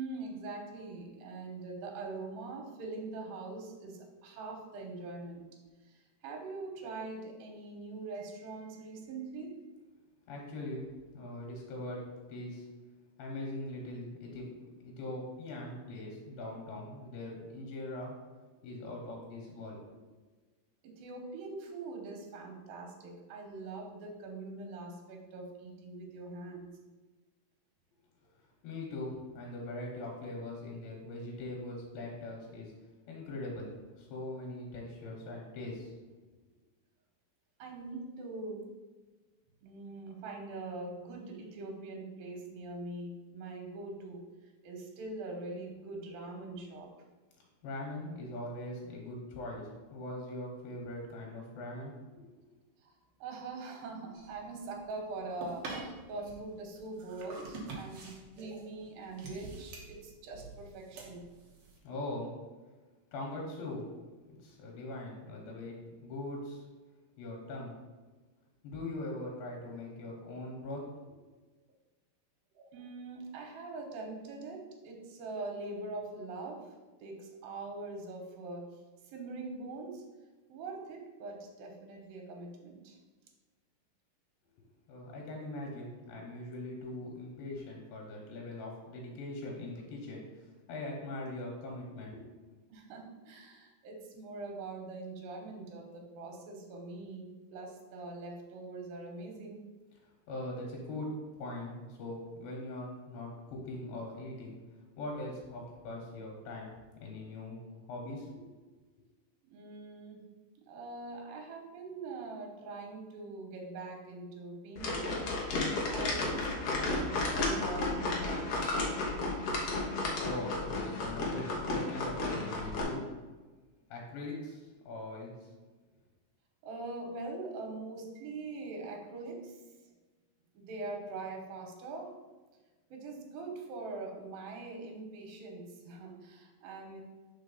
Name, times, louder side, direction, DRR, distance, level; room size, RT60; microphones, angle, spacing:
voice 1, 0.0-5.5 5.8-9.5 20.8-26.7 37.6-38.6 39.6-44.2 44.6-46.9 52.8-52.9 53.2-58.1 58.3-61.2 72.6-76.7 77.0-78.7 79.0-80.0 80.5-83.0 92.7-99.6 109.5-110.2 110.7-115.2 115.7-118.9 126.6-129.6 130.5-132.1 132.9-137.0, right 3 dB, 80° right, 2 dB, 2.8 m, -43 dB
voice 2, 10.3-12.0 12.3-12.7 13.2-14.5 14.8-18.2 18.6-20.0 28.6-32.7 33.1-33.7 34.0-35.9 47.6-51.9 61.8-62.3 63.1-63.9 64.3-66.7 67.2-67.7 68.6-70.8 84.9-92.3 100.0-104.5 105.0-107.6 107.9-108.3 120.2-123.1 123.9-125.5, left 2 dB, 90° left, -1 dB, 2.9 m, -41 dB
sound 1, 54.1-61.8, right 3 dB, 65° right, 1.5 m, -46 dB
sound 2, 114.8-122.8, left 2 dB, 70° left, 1.4 m, -33 dB
5.1 x 4.4 x 5.4 m, 1.3 s
omnidirectional pair, 4.0 m